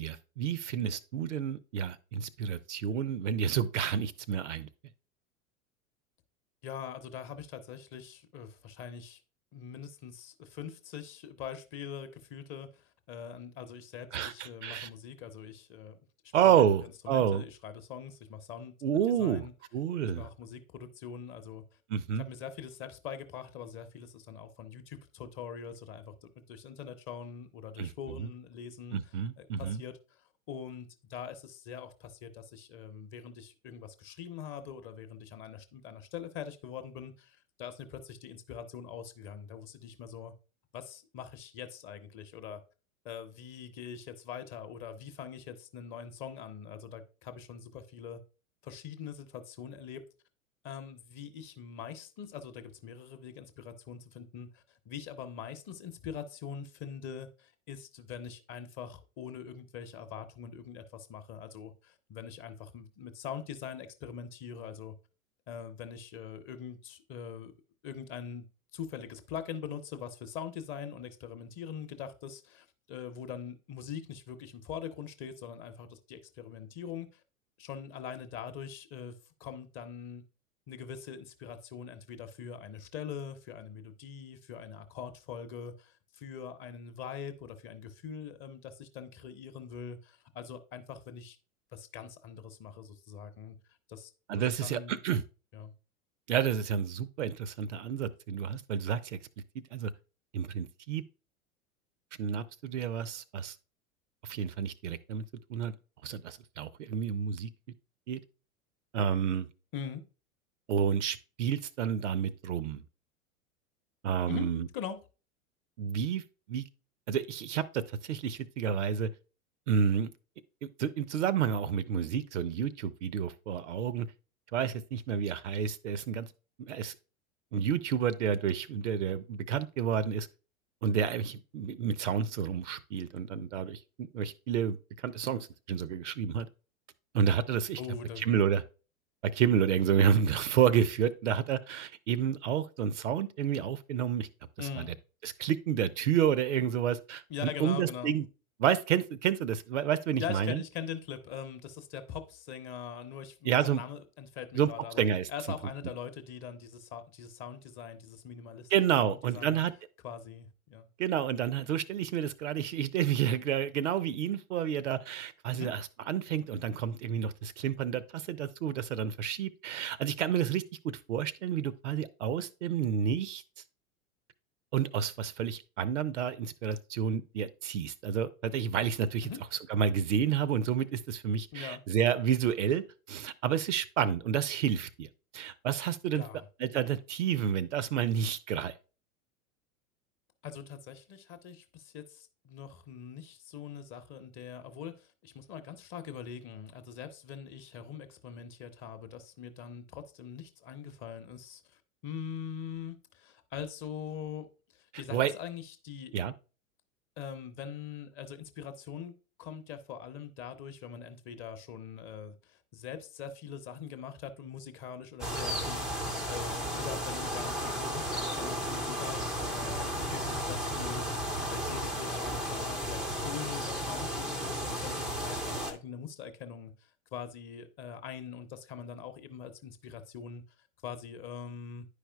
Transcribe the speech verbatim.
Ja, wie findest du denn, ja, Inspiration, wenn dir so gar nichts mehr einfällt? Ja, also da habe ich tatsächlich, äh, wahrscheinlich mindestens fünfzig Beispiele, gefühlte. Äh, also ich selbst, ich, äh, mache Musik, also ich, äh, spiele mehrere Oh, Instrumente, oh. ich schreibe Songs, ich mache Oh, Sounddesign, ich cool. mache Musikproduktionen. Also ich habe Mhm. mir sehr vieles selbst beigebracht, aber sehr vieles ist dann auch von YouTube-Tutorials oder einfach d durchs Internet schauen oder durch Mhm. Foren lesen, Mhm. äh, Mhm. passiert. Und da ist es sehr oft passiert, dass ich, ähm, während ich irgendwas geschrieben habe oder während ich an einer st mit einer Stelle fertig geworden bin, da ist mir plötzlich die Inspiration ausgegangen. Da wusste ich nicht mehr so: „Was mache ich jetzt eigentlich?“ Oder, äh: „Wie gehe ich jetzt weiter?“ Oder: „Wie fange ich jetzt 'nen neuen Song an?“ Also, da habe ich schon super viele verschiedene Situationen erlebt, ähm, wie ich meistens also, da gibt's mehrere Wege, Inspiration zu finden. Wie ich aber meistens Inspiration finde, ist, wenn ich einfach ohne irgendwelche Erwartungen irgendetwas mache. Also, wenn ich einfach m mit Sounddesign experimentiere, also, äh, wenn ich, äh, irgend äh, irgendein zufälliges Plugin benutze, was für Sounddesign und Experimentieren gedacht ist, äh, wo dann Musik nicht wirklich im Vordergrund steht, sondern einfach das die Experimentierung. Schon alleine dadurch, äh, f kommt dann 'ne gewisse Inspiration entweder für eine Stelle, für eine Melodie, für eine Akkordfolge, für einen Vibe oder für ein Gefühl, ähm, das ich dann kreieren will. Also, einfach, wenn ich was ganz anderes mache sozusagen. Das Ah, das das ist ja kann ja. ja, das ist ja 'n super interessanter Ansatz, den du hast, weil du sagst ja explizit also, im Prinzip schnappst du dir was, was auf jeden Fall nicht direkt damit zu tun hat, außer dass es ja auch irgendwie um Musik ge geht, ähm Mhm. und spielst dann damit rum. Mhm, Ähm genau. wie wie also, ich ich habe da tatsächlich witzigerweise, hm, i im Zu im Zusammenhang auch mit Musik so 'n YouTube-Video vor Augen. Ich weiß jetzt nicht mehr, wie er heißt. Der ist 'n ganz er ist 'n YouTuber, der durch der der bekannt geworden ist und der eigentlich mi mit Sounds so rumspielt und dann dadurch durch viele bekannte Songs inzwischen sogar geschrieben hat. Und da hat er das ich glaube, Oh, bei da Kimmel oder bei Kimmel oder irgend so jemandem vorgeführt. Da hat er eben auch so 'n Sound irgendwie aufgenommen. Ich glaube, das war Mhm. der das Klicken der Tür oder irgend so was. Ja, Und um genau, das genau. Ding weißt kennst du kennst du das? Wei weißt du, wen ich Ja, ich kenne meine? ich kenne den Clip. Ähm, das ist der Popsänger, nur ich Ja, der so 'n Name entfällt mir so 'n grade, aber Popsänger ist er ist es im auch einer der Prinzip. Leute, die dann dieses Sou dieses Sounddesign, dieses minimalistische Genau, und dann Sounddesign hat quasi ja. genau, und dann hat so stelle ich mir das grade ich ich stelle mich ja gra genau wie ihn vor, wie er da quasi Mhm. erst mal anfängt und dann kommt irgendwie noch das Klimpern der Tasse dazu, das er dann verschiebt. Also, ich kann mir das richtig gut vorstellen, wie du quasi aus dem Nichts und aus was völlig anderem da Inspiration dir ziehst. Also, tatsächlich, weil ich's natürlich jetzt Mhm. auch sogar mal gesehen habe und somit ist es für mich Ja. sehr visuell, aber es ist spannend und das hilft dir. Was hast du denn für Ja. Alternativen, wenn das mal nicht greift? Also, tatsächlich hatte ich bis jetzt noch nicht so 'ne Sache, in der obwohl, ich muss mal ganz stark überlegen. Also, selbst wenn ich herumexperimentiert habe, dass mir dann trotzdem nichts eingefallen ist. Hm, also, die Sache ist Wobei eigentlich die, ja? ähm, wenn also, Inspiration kommt ja vor allem dadurch, wenn man entweder schon, äh, selbst sehr viele Sachen gemacht hat, musikalisch oder kreativ, ähm, oder wenn gar nicht so viel Wissen in der Materie herrscht, äh, irgendetwas wie weiß ich, äh, ja, Ton oder Soundtechnik oder so greift die eigene Mustererkennung quasi, äh, ein und das kann man dann auch eben als Inspiration quasi, ähm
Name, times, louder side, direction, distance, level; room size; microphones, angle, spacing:
voice 1, 0.0-4.7 14.1-14.9 16.3-17.4 18.8-19.5 19.7-20.2 21.9-22.3 27.8-27.9 28.2-28.3 28.9-29.8 94.3-95.2 96.3-99.2 99.7-99.9 100.3-101.0 102.2-103.5 104.2-105.2 105.5-105.7 106.0-107.5 108.1-108.2 108.9-109.5 110.7-112.8 114.0-114.7 115.8-116.2 116.5-116.6 117.1-119.1 119.7-120.1 120.8-124.1 124.5-126.3 126.6-126.9 127.5-130.3 130.8-134.8 135.0-136.5 137.1-137.8 138.2-138.6 139.2-144.3 144.6-144.9 145.2-148.2 148.6-150.6 153.4-153.8 154.5-154.7 155.0-155.3 158.7-159.7 161.0-173.4 174.7-179.3 179.7-185.1 185.3-186.2 186.6-188.7 205.1-205.3 206.1-206.3, right 8 dB, 60° right, 0.6 m, -30 dB
voice 2, 6.6-9.2 9.5-12.8 13.1-16.0 16.4-18.7 19.2-19.5 20.1-21.6 22.2-29.0 29.4-30.0 30.5-40.3 40.7-42.6 43.0-48.2 48.6-50.0 50.6-64.9 65.5-67.5 67.8-68.5 68.7-77.1 77.6-80.2 80.7-91.4 91.7-93.6 93.9-94.1 94.5-95.0 95.5-95.7 109.7-110.0 114.3-114.5 114.7-115.0 137.8-138.4 144.6-144.9 147.3-148.2 150.2-158.7 159.0-159.6 160.0-160.9 165.5-165.7 179.2-179.4 181.5-181.8 186.2-186.5 190.4-201.6 202.0-204.5 205.0-206.1 207.2-209.1 209.4-221.2 221.5-226.7 227.1-230.4 230.8-231.9, left 8 dB, 30° left, 0.8 m, -43 dB
sound 1, 215.2-225.7, equal, ahead, 0.3 m, -34 dB
10.0 x 4.9 x 2.2 m
figure-of-eight pair, 90°, 41 cm